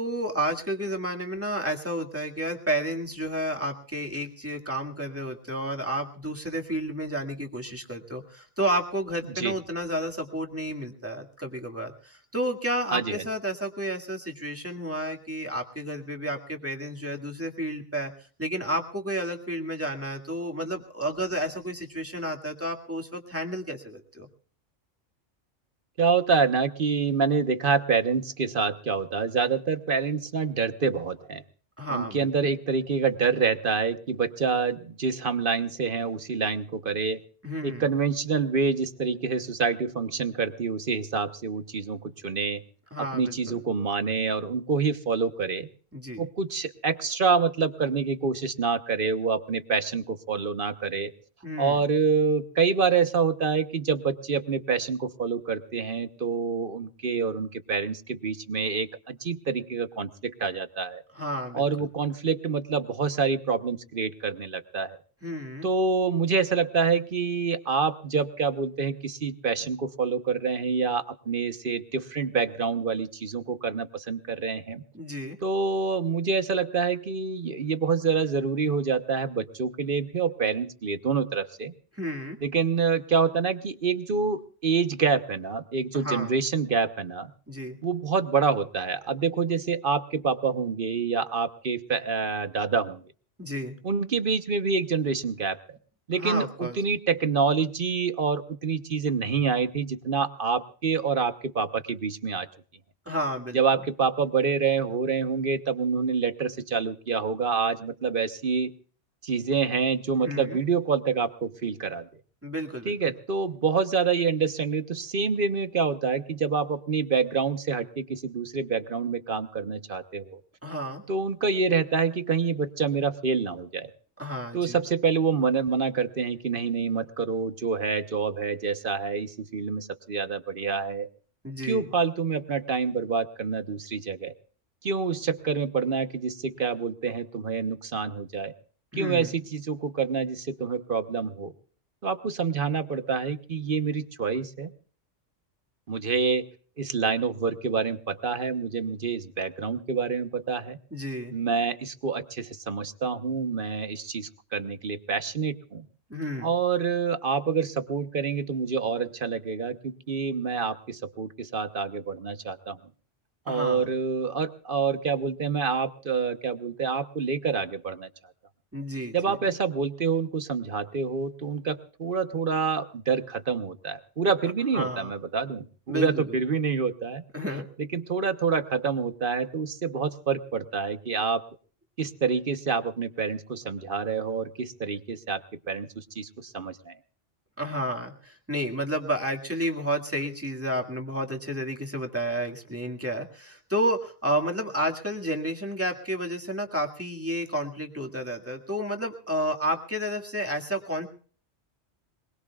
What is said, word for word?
तो आजकल के ज़माने में ना ऐसा होता है कि यार पेरेंट्स जो है आपके एक च काम कर रहे होते हो और आप दूसरे फ़ील्ड में जाने की कोशिश करते हो। तो आपको घर पे ना जी। उतना ज़्यादा सपोर्ट नहीं मिलता है कभी-कभार। तो क्या हाँ जी, आपके हाँ जी। साथ ऐसा कोई ऐसा सिचुएशन हुआ है कि आपके घर पे भी आपके पेरेंट्स जो है दूसरे फ़ील्ड पे है, लेकिन आपको कोई अलग फ़ील्ड में जाना है तो मतलब अगर ऐसा कोई सिचुएशन आता है तो आप उस वक़्त हैंडल कैसे करते हो? क्या होता है ना कि मैंने देखा है पेरेंट्स के साथ क्या होता है, ज़्यादातर पेरेंट्स ना डरते बहुत हैं। हाँ, उनके अंदर बिल्कुल। एक तरीके का डर रहता है कि बच्चा जिस हम लाइन से हैं उसी लाइन को करे। हुँ, एक हुँ। कन्वेंशनल वे जिस तरीके से सोसाइटी फंक्शन करती है उसी हिसाब से वो चीज़ों को चुने, हाँ, अपनी चीज़ों बिल्कुल। को माने और उनको ही फॉलो करे। जी। वो कुछ एक्स्ट्रा मतलब करने की कोशिश ना करे, वो अपने पैशन को फॉलो ना करे। हुँ, और कई बार ऐसा होता है कि जब बच्चे अपने पैशन को फ़ॉलो करते हैं, तो उनके और उनके पेरेंट्स के बीच में एक अजीब तरीके का कॉन्फ्लिक्ट आ जाता है हाँ, और वो बिल्कुल। कॉन्फ्लिक्ट मतलब बहुत सारी प्रॉब्लम्स क्रिएट करने लगता है। हुँ, तो मुझे ऐसा लगता है कि आप जब क्या बोलते हैं किसी पैशन को फ़ॉलो कर रहे हैं या अपने से डिफरेंट बैकग्राउंड वाली चीज़ों को करना पसंद कर रहे हैं, जी। तो मुझे ऐसा लगता है कि ये ये बहुत ज़्यादा ज़रूरी हो जाता है बच्चों के लिए भी और पेरेंट्स के लिए, दोनों तरफ से। हुँ, लेकिन अ, क्या होता है ना कि एक जो एज गैप है ना, एक जो हाँ, जनरेशन गैप है ना, जी। वो बहुत बड़ा होता है। अब देखो जैसे आपके पापा होंगे या आपके फ अ, दादा होंगे, जी। उनके बीच में भी एक जनरेशन गैप है। हाँ, लेकिन ऑफ़ कोर्स। उतनी टेक्नोलॉजी और उतनी चीज़ें नहीं आई थी जितना आपके और आपके पापा के बीच में आ चुकी हैं। हाँ, जब बिल्कुल। आपके पापा बड़े रहे हो रहे होंगे तब उन्होंने लेटर से चालू किया होगा। आज मतलब ऐसी चीज़ें हैं जो मतलब हुँ, वीडियो कॉल तक आपको फ़ील करा दें। बिल्कुल, ठीक है, बिल्कुल। तो बहुत ज़्यादा ये अंडरस्टैंडिंग तो सेम वे में क्या होता है कि जब आप अपनी बैकग्राउंड से हट के किसी दूसरे बैकग्राउंड में काम करना चाहते हो, हाँ, तो उनका ये रहता है कि कहीं ये बच्चा मेरा फ़ेल ना हो जाए। हाँ, तो जी। सबसे पहले वो मना मना करते हैं कि नहीं, नहीं मत करो, जो है जॉब है, जैसा है इसी फ़ील्ड में सबसे ज़्यादा बढ़िया है। जी। क्यों फालतू में अपना टाइम बर्बाद करना दूसरी जगह? क्यों उस चक्कर में पड़ना है कि जिससे क्या बोलते हैं तुम्हें नुकसान हो जाए? क्यों हुँ, ऐसी चीज़ों को करना है जिससे तुम्हें प्रॉब्लम हो? तो आपको समझाना पड़ता है कि ये मेरी चॉइस है। मुझे इस लाइन ऑफ वर्क के बारे में पता है, मुझे मुझे इस बैकग्राउंड के बारे में पता है। जी। मैं इसको अच्छे से समझता हूँ, मैं इस चीज़ को करने के लिए पैशनेट हूँ हुँ, और आप अगर सपोर्ट करेंगे तो मुझे और अच्छा लगेगा क्योंकि मैं आपके सपोर्ट के साथ आगे बढ़ना चाहता हूँ। और हाँ, और और क्या बोलते हैं मैं आप अ, क्या बोलते हैं आपको लेकर आगे बढ़ना चाहता हूँ। जी, जब जी। आप ऐसा बोलते हो, उनको समझाते हो, तो उनका थोड़ा-थोड़ा डर खत्म होता है। पूरा फिर भी नहीं होता हाँ, मैं बता दूँ, पूरा बिल्कुल, तो फिर बिल्कुल। भी नहीं होता है, लेकिन थोड़ा-थोड़ा खत्म होता है, तो उससे बहुत फ़र्क पड़ता है कि आप किस तरीके से आप अपने पेरेंट्स को समझा रहे हो और किस तरीके से आपके पेरेंट्स उस चीज़ को समझ रहे हैं। हाँ, नहीं मतलब एक्चुअली बहुत सही चीज़ है, आपने बहुत अच्छे तरीके से बताया है, एक्सप्लेन किया है। तो अ, मतलब आजकल जनरेशन गैप की वज़ह से ना काफ़ी ये कॉन्फ्लिक्ट होता रहता है। तो मतलब अ, आपके तरफ से ऐसा कौन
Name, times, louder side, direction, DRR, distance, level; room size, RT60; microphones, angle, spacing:
voice 1, 0.0-18.1 18.4-24.3 31.8-32.3 37.4-37.8 42.9-43.6 45.9-46.3 51.4-51.8 61.1-61.9 65.2-65.7 74.9-75.4 81.9-82.4 85.9-86.3 87.5-87.8 93.4-93.7 96.1-96.8 103.1-103.6 110.2-110.6 112.4-113.0 120.6-121.0 124.2-124.8 131.4-131.9 138.9-139.3 150.9-151.3 156.1-156.5 163.5-163.9 168.7-169.1 174.7-175.1 175.9-176.4 177.3-177.7 187.6-201.1, right 1 dB, 10° right, 1 dB, 2.0 m, -31 dB
voice 2, 12.9-13.2 26.0-31.4 31.9-37.2 37.6-42.6 43.0-45.7 46.2-51.1 51.6-61.0 61.5-65.0 65.6-74.8 75.4-81.7 82.4-87.3 87.8-93.0 93.8-95.8 96.1-102.5 103.5-108.7 109.2-112.1 112.8-120.4 121.1-123.9 124.5-131.1 131.6-134.3 134.8-138.5 139.0-141.5 142.0-144.7 145.9-146.5 146.8-150.8 151.3-155.8 156.4-162.8 163.5-168.1 169.1-177.2 177.8-181.4 182.0-185.4 185.7-187.0, right 5 dB, 50° right, 10 dB, 1.1 m, -27 dB
22.5 x 21.5 x 2.4 m, 0.43 s
omnidirectional pair, 1.2 m